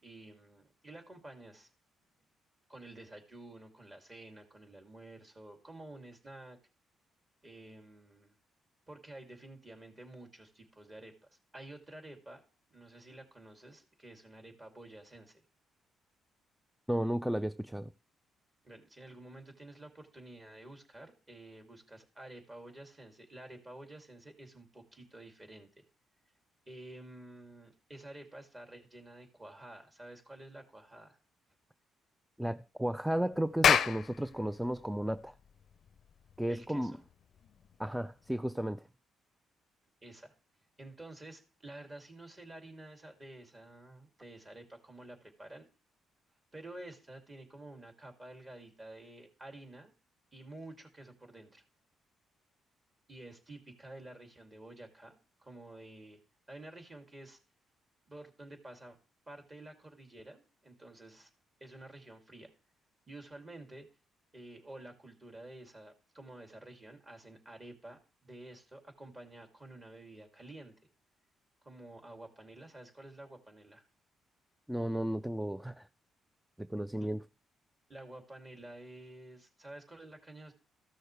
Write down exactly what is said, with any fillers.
y, y la acompañas con el desayuno, con la cena, con el almuerzo, como un snack, em, porque hay definitivamente muchos tipos de arepas. Hay otra arepa, no sé si la conoces, que es una arepa boyacense. No, nunca la había escuchado. Bueno, si en algún momento tienes la oportunidad de buscar, eh, buscas arepa boyacense. La arepa boyacense es un poquito diferente. Em, esa arepa está rellena de cuajada. ¿Sabes cuál es la cuajada? La cuajada creo que es lo que nosotros conocemos como nata, que es El queso. como... Ajá, sí, justamente. Esa. Entonces, la verdad sí no sé la harina de esa, de esa, de esa arepa, cómo la preparan, pero esta tiene como una capa delgadita de harina y mucho queso por dentro. Y es típica de la región de Boyacá, como de... Hay una región que es por donde pasa parte de la cordillera, entonces es una región fría. Y usualmente, eh, o la cultura de esa, como de esa región, hacen arepa de esto acompañada con una bebida caliente, como agua panela. ¿Sabes cuál es la agua panela? No, no, no tengo reconocimiento. La agua panela es, ¿sabes cuál es la caña?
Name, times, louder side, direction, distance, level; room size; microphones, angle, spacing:
voice 1, 0.0-1.7 2.7-6.6 7.4-8.3 8.9-12.4 12.7-15.3 18.6-25.7 26.7-31.2 36.4-37.0 40.0-40.3 40.8-45.7 46.5-49.9 50.3-51.6 53.1-56.2 56.5-57.4 58.1-59.0 59.3-61.3 61.6-62.5 63.1-63.9 64.3-70.7 71.6-73.9 77.0-77.1 77.9-80.5, right 1 dB, 25° right, 2.7 m, -50 dB
voice 2, 16.9-17.9 32.4-35.3 36.4-36.9 37.8-38.8 74.7-75.9 76.6-77.2, right 1 dB, 5° right, 0.4 m, -34 dB
Clapping, 33.4-38.3, left 8 dB, 60° left, 0.5 m, -32 dB
14.5 x 6.3 x 3.3 m
cardioid pair, 90°, 0 cm